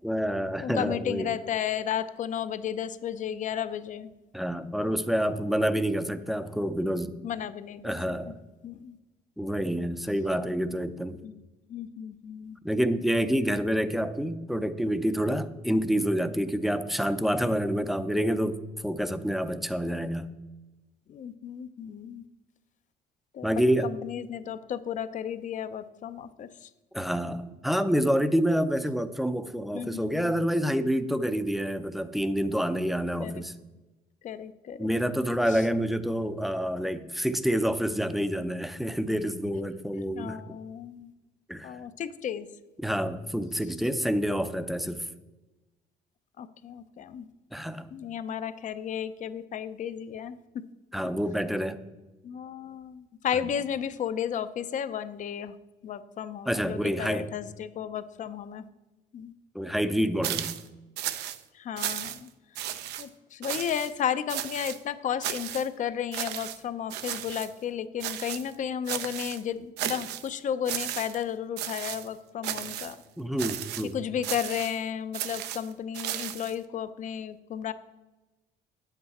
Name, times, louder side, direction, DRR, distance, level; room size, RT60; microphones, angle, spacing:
voice 1, 0.0-1.3 4.3-7.1 7.8-8.3 9.4-11.2 12.6-20.3 23.4-23.9 26.9-33.5 34.8-40.6 41.5-41.7 42.8-45.0 47.5-47.9 50.9-51.8 56.5-57.3 59.5-60.5 73.2-74.0, equal, ahead, 11 dB, 0.5 m, -28 dB
voice 2, 0.6-4.1 7.2-8.3 8.6-9.0 11.2-11.4 11.7-12.6 21.1-22.2 23.3-23.5 23.8-26.7 29.7-30.4 33.2-33.4 34.2-34.9 35.5-35.6 40.1-41.1 41.6-42.5 46.4-47.3 47.9-50.4 52.2-55.6 55.8-58.6 59.1-59.3 61.5-62.3 63.0-73.0 73.9-77.7, left 9 dB, 50° left, 13 dB, 0.6 m, -33 dB
sound 1, 60.2-60.7 61.0-61.4 61.8-62.3 62.5-63.0 63.4-63.9 64.3-64.8 65.2-65.7 66.1-66.6 66.9-67.5 68.0-68.5 68.9-69.4 69.8-70.3 70.6-71.2 71.6-72.1 72.4-72.9 73.4-73.9 74.2-74.8 75.1-76.5, right 12 dB, 85° right, 0.6 m, -34 dB
9.4 x 8.0 x 4.2 m, 1.1 s
cardioid pair, 110°, 17 cm